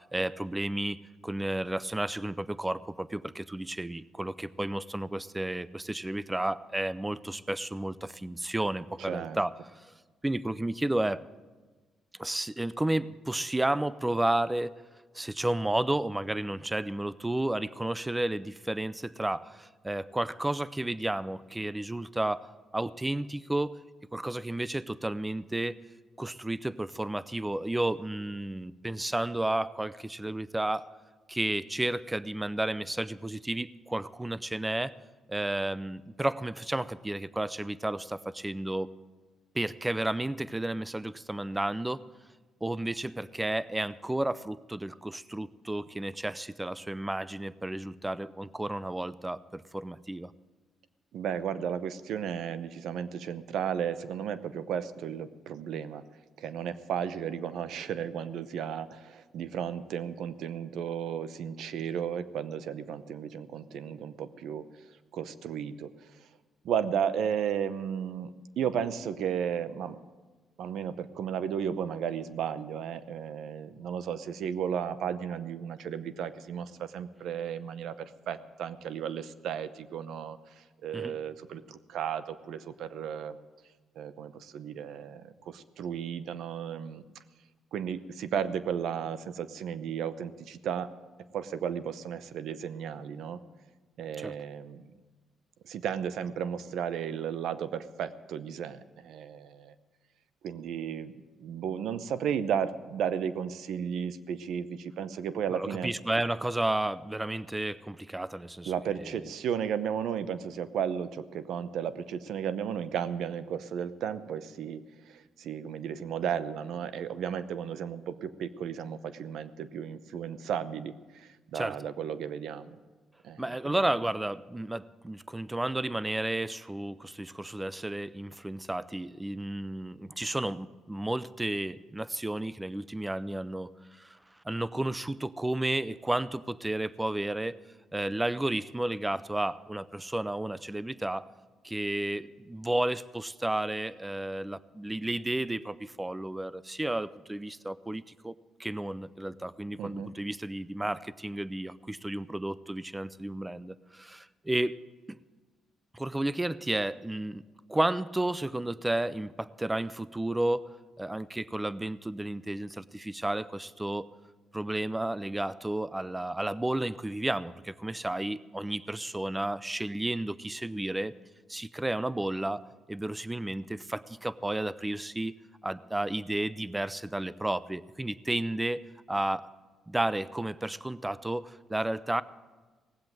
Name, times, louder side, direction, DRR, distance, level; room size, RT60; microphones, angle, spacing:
voice 1, 0.0-9.5 10.2-11.2 12.2-14.8 15.1-22.5 22.7-23.8 24.1-25.8 26.2-30.9 31.3-34.9 35.3-38.9 39.5-42.0 42.6-50.3 80.9-81.2 94.2-94.3 105.5-109.2 121.5-121.8 123.4-134.2 134.4-137.6 137.9-141.3 141.6-148.3 148.6-154.8 155.1-155.2 155.9-157.4 157.7-160.7 161.0-164.1 164.5-171.1 171.5-172.6 172.9-175.4 175.6-179.5 179.9-182.2, right 1 dB, 10° right, 18 dB, 0.5 m, -32 dB
voice 2, 9.0-9.4 51.1-56.0 56.4-64.7 65.1-66.2 66.6-68.3 68.6-70.0 70.6-83.4 84.0-87.0 87.7-90.9 91.3-93.4 94.0-94.9 95.6-99.7 100.4-101.1 101.4-105.9 108.7-122.8 123.2-123.8 149.8-150.1, right 8 dB, 75° right, 14 dB, 0.7 m, -34 dB
18.0 x 7.9 x 8.8 m, 1.3 s
cardioid pair, 90°, 0 cm